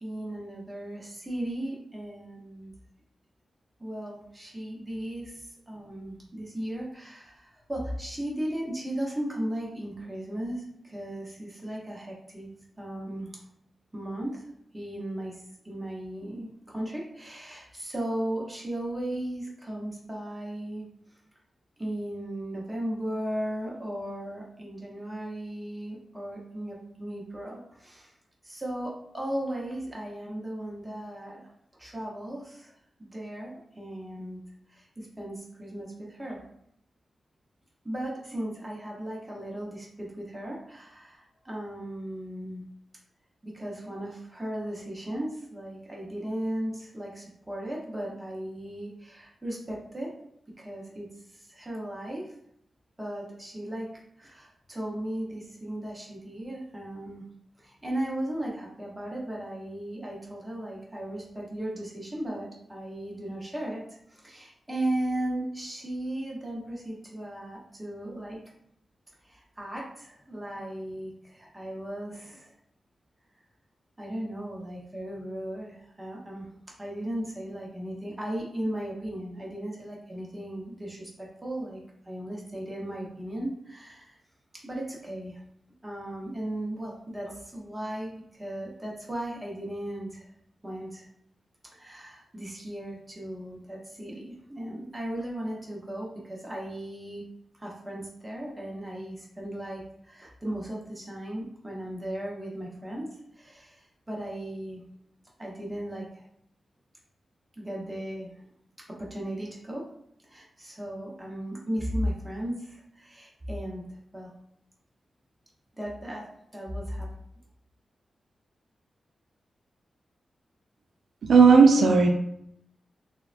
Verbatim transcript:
in another city, and well, she this um this year, well, she didn't she doesn't come like in Christmas because it's like a hectic um month in my s- in my country. So she always comes by in November or in January or in, Ap- in April. So always I am the one that travels there and spends Christmas with her. But since I had like a little dispute with her, um, because one of her decisions, like I didn't like support it, but I respect it because it's her life. But she like told me this thing that she did, um, and I wasn't like happy about it. But I I told her like I respect your decision, but I do not share it. And she then proceeded to uh, to like act like I was, I don't know, like very rude. Uh, um, I didn't say like anything. I, in my opinion, I didn't say like anything disrespectful. Like I only stated my opinion, but it's okay. Um, and well, that's why because that's why I didn't went this year to that city. And I really wanted to go because I have friends there, and I spend like the most of the time when I'm there with my friends. But I I didn't like get the opportunity to go. So I'm missing my friends, and well, that that that was happening. Oh, I'm sorry.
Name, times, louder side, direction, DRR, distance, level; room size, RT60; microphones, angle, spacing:
voice 1, 0.0-2.7 3.8-12.5 12.8-13.3 13.9-14.4 14.7-20.9 21.8-28.1 28.4-31.4 31.8-32.7 33.0-34.4 34.7-36.4 37.8-42.6 43.4-50.1 50.6-52.3 53.0-53.9 54.2-57.2 57.6-68.4 69.2-72.5 74.0-76.5 76.8-84.2 84.6-85.4 85.8-90.3 90.6-91.0 91.7-97.2 97.6-103.1 103.3-104.8 105.4-106.2 107.6-108.3 109.0-109.8 110.2-113.8 114.1-114.3 115.7-117.1, right 1 dB, 10° right, -3 dB, 0.7 m, -36 dB
voice 2, 121.2-122.1, right 4 dB, 85° right, 2 dB, 0.4 m, -15 dB
3.3 x 2.1 x 2.5 m, 0.72 s
wide cardioid pair, 140°, 0 cm